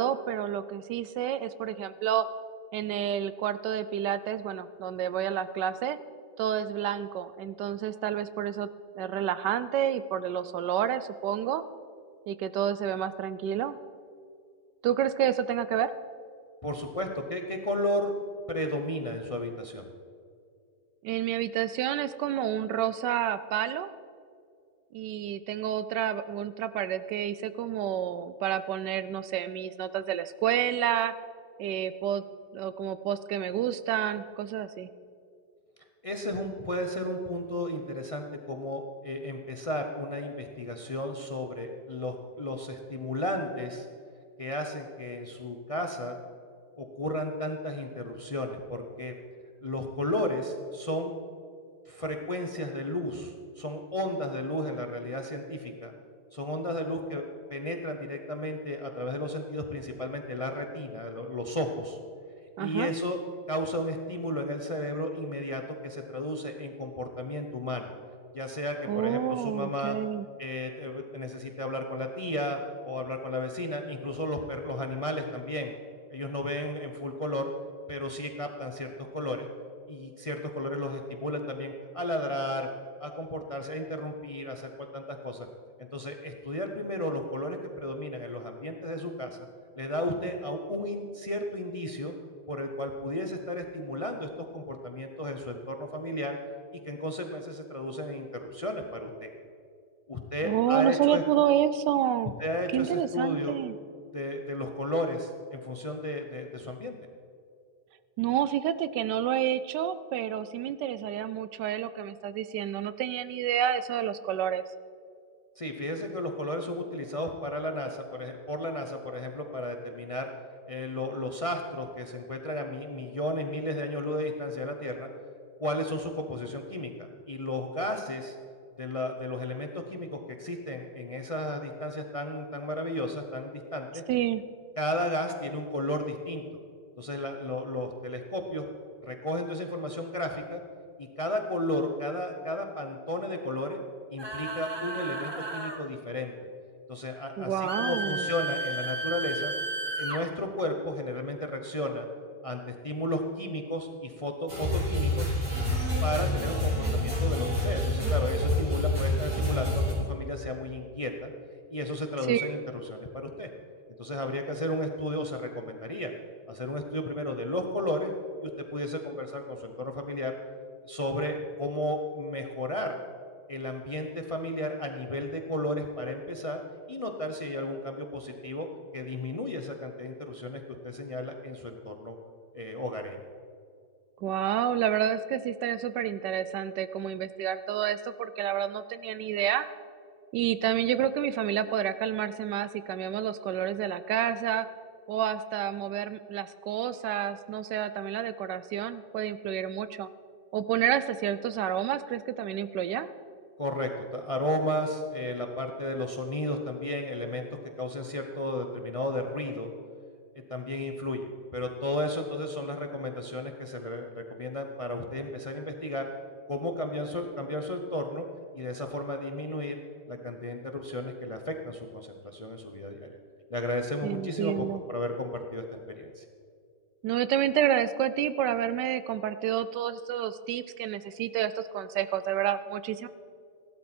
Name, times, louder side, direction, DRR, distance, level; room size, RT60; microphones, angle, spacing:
voice 1, 0.0-2.3 2.7-6.0 6.4-8.7 8.9-11.6 12.3-13.8 14.8-15.9 21.0-23.9 24.9-31.1 31.6-32.2 32.5-34.9 62.6-62.9 68.9-70.2 100.4-102.3 102.7-103.7 108.2-114.6 134.1-134.4 147.4-148.3 162.3-162.5 184.2-189.7 190.3-194.7 195.1-200.1 200.5-203.1 224.0-224.8 227.0-233.1, right 10 dB, 80° right, 14 dB, 1.2 m, -29 dB
voice 2, 16.6-18.1 18.5-19.9 36.0-43.9 44.4-46.2 46.8-49.1 49.6-51.1 51.9-55.9 56.3-57.2 57.5-62.0 62.6-63.2 63.5-67.9 68.3-70.0 70.4-75.7 76.1-77.5 77.9-79.5 79.9-82.7 83.0-85.5 85.8-89.5 89.8-92.1 92.5-96.4 96.8-99.3 100.1-101.2 102.4-103.6 104.1-106.9 115.6-120.3 120.7-125.1 125.6-128.4 128.8-134.0 134.8-136.4 137.0-138.7 139.0-140.6 141.0-143.8 144.1-146.3 146.9-149.5 149.9-152.1 152.4-155.3 156.0-161.3 161.7-163.5 164.0-166.1 166.5-168.1 168.4-170.3 170.8-173.0 173.5-176.6 176.9-178.7 178.9-182.2 182.5-183.2 203.6-207.4 207.8-209.7 210.5-216.1 216.5-218.2 218.5-219.8 220.1-223.2 223.5-225.6 226.0-226.2, left 1 dB, 40° left, 4 dB, 0.4 m, -33 dB
sound 1, 144.2-145.8 147.6-150.2, right 2 dB, 20° right, 0.6 m, -33 dB
sound 2, 154.5-159.9, left 1 dB, 50° right, 4.7 m, -27 dB
15.5 x 12.0 x 4.4 m, 2.3 s
omnidirectional pair, 1.9 m